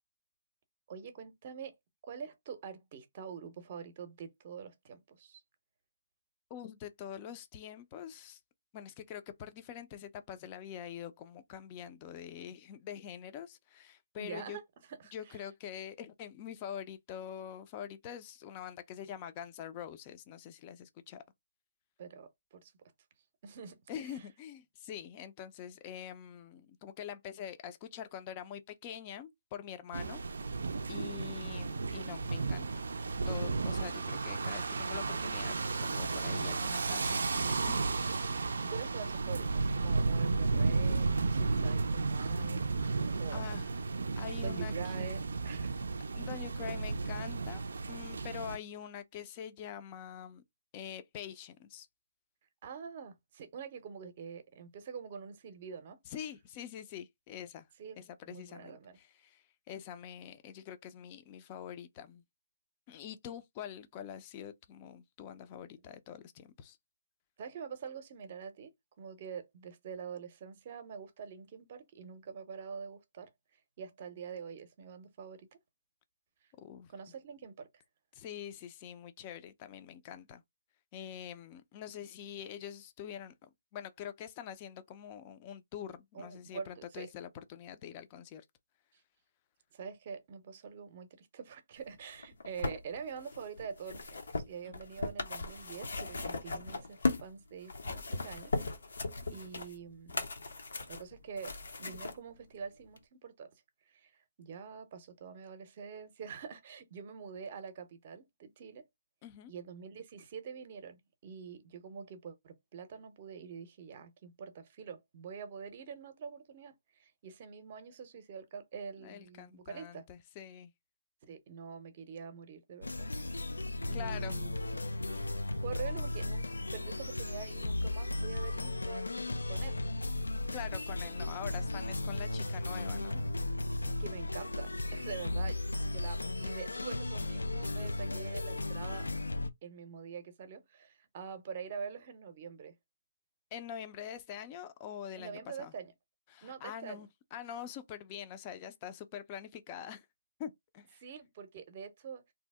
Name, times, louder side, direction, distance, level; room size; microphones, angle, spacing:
voice 1, 0.9-1.7 2.0-5.4 14.2-14.6 15.0-15.5 22.0-22.7 23.4-24.2 38.6-42.7 43.2-43.6 44.4-45.7 52.6-56.0 57.8-58.0 58.3-59.0 67.4-73.3 73.8-75.6 76.9-77.7 86.1-87.1 88.9-89.0 89.7-98.5 99.3-100.3 100.9-103.5 103.8-108.8 109.5-120.1 121.2-123.1 123.9-124.6 125.3-129.0 129.5-129.8 133.8-139.1 139.6-142.7 145.2-145.9 146.4-147.1 151.0-152.2, right 6 dB, 40° right, 0.7 m, -45 dB
voice 2, 6.5-8.4 8.7-14.6 15.1-21.2 23.9-30.2 30.9-32.8 33.3-37.9 43.3-43.7 44.2-45.1 46.1-50.4 50.7-51.9 56.1-57.7 58.0-62.2 62.9-66.8 76.6-76.9 78.1-80.4 80.9-88.4 94.6-94.7 109.2-109.5 119.0-120.7 123.9-124.5 130.5-133.2 143.5-145.7 146.3-150.1 150.4-151.0, left 9 dB, 25° left, 0.4 m, -45 dB
sound 1, 29.9-48.6, right 3 dB, 70° right, 0.4 m, -33 dB
sound 2, 92.1-97.3 97.6-102.2 103.0-103.1, left 3 dB, 75° left, 0.7 m, -37 dB
sound 3, 122.8-139.5, left 2 dB, 90° left, 0.4 m, -35 dB
2.7 x 2.0 x 3.4 m
hypercardioid pair, 150°, 0 cm